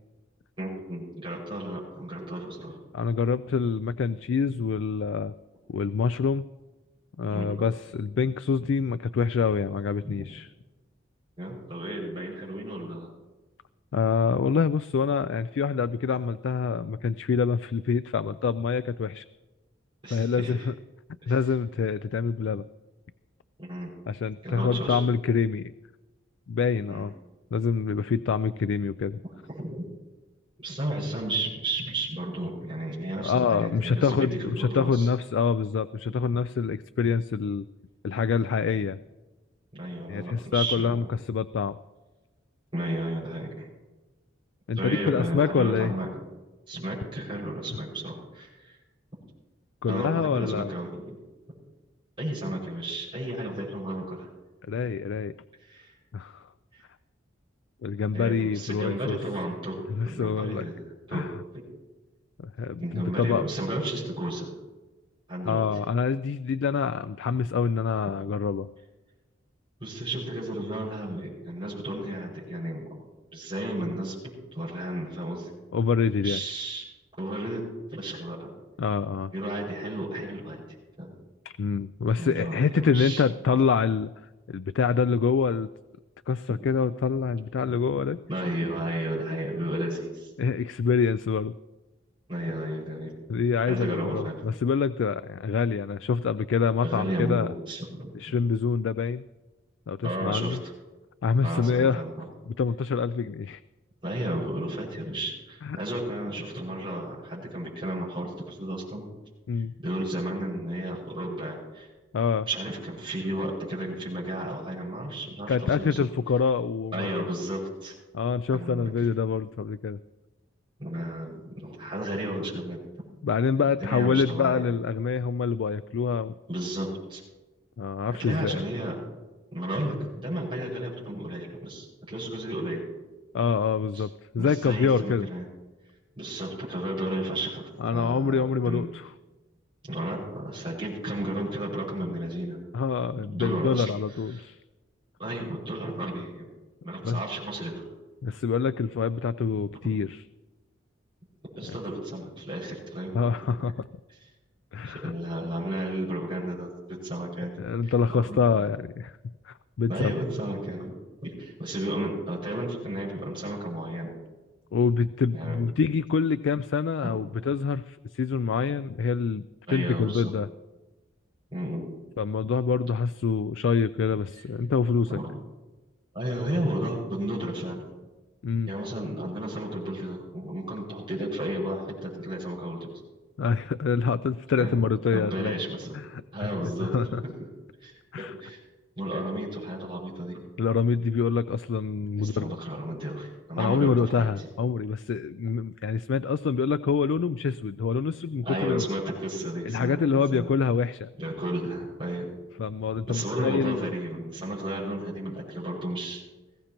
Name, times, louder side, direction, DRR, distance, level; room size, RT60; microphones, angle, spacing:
voice 1, 0.6-2.8 7.3-7.6 10.0-10.3 11.4-13.1 20.0-20.7 21.2-21.4 23.6-23.9 24.4-25.0 26.9-27.0 29.5-29.8 30.6-35.1 39.7-41.0 42.7-43.7 44.8-46.1 46.7-48.8 49.9-51.1 52.2-54.3 55.7-55.9 56.7-56.8 58.1-59.8 60.0-61.3 62.8-64.5 65.3-65.6 69.8-72.9 73.3-74.1 74.5-75.5 76.2-76.8 77.2-77.6 77.9-78.5 79.3-80.6 81.0-81.1 82.2-83.6 88.3-90.3 92.3-93.1 93.7-94.4 96.8-98.1 100.0-100.6 101.4-102.1 104.0-109.1 109.8-111.9 112.5-116.0 116.9-117.9 118.5-118.9 120.8-122.8 123.6-124.6 126.5-127.2 128.2-128.9 129.5-132.8 133.9-134.1 134.4-135.4 136.2-138.8 139.8-142.6 143.2-143.9 144.4-144.5 145.2-146.5 146.8-147.8 151.6-153.2 154.8-157.5 157.8-158.4 159.9-160.9 161.2-164.2 165.3-165.6 167.0-167.1 169.7-170.3 171.5-172.0 175.1-175.2 176.1-177.8 178.7-182.9 184.6-184.8 185.1-186.0 186.3-187.1 187.8-188.6 189.0-190.4 192.2-194.3 198.4-200.5 201.2-202.3 203.1-206.2, right 1 dB, 25° right, -7 dB, 5.6 m, -33 dB
voice 2, 2.9-5.3 5.7-6.5 7.2-10.5 13.9-19.2 20.1-20.7 21.3-22.6 24.1-25.7 26.5-27.1 27.5-29.2 33.2-37.6 38.0-39.0 40.1-41.8 44.7-45.9 49.8-50.7 54.6-55.3 56.1-56.5 57.8-59.2 59.9-60.6 61.1-61.3 62.4-63.4 65.5-68.7 75.7-76.4 78.8-79.3 81.6-84.1 84.5-85.7 86.3-88.2 90.4-91.5 93.3-97.5 98.1-99.2 99.9-100.6 101.2-102.0 102.5-103.6 105.6-105.8 109.5-109.7 112.1-112.5 115.5-117.3 118.1-120.0 123.2-126.3 127.8-128.6 133.3-135.3 137.8-139.1 142.7-144.6 147.0-147.2 148.2-150.2 151.7-151.8 153.1-153.9 154.7-155.1 157.6-159.1 159.5-160.1 164.7-169.4 169.7-170.5 172.2-175.1 178.4-178.7 183.4-185.6 185.9-186.2 186.5-187.2 188.1-188.3 190.6-192.6 193.6-198.8 199.7-201.1 202.6-204.0, left 6 dB, 75° left, 14 dB, 0.3 m, -26 dB
19.5 x 16.5 x 2.9 m, 1.2 s
head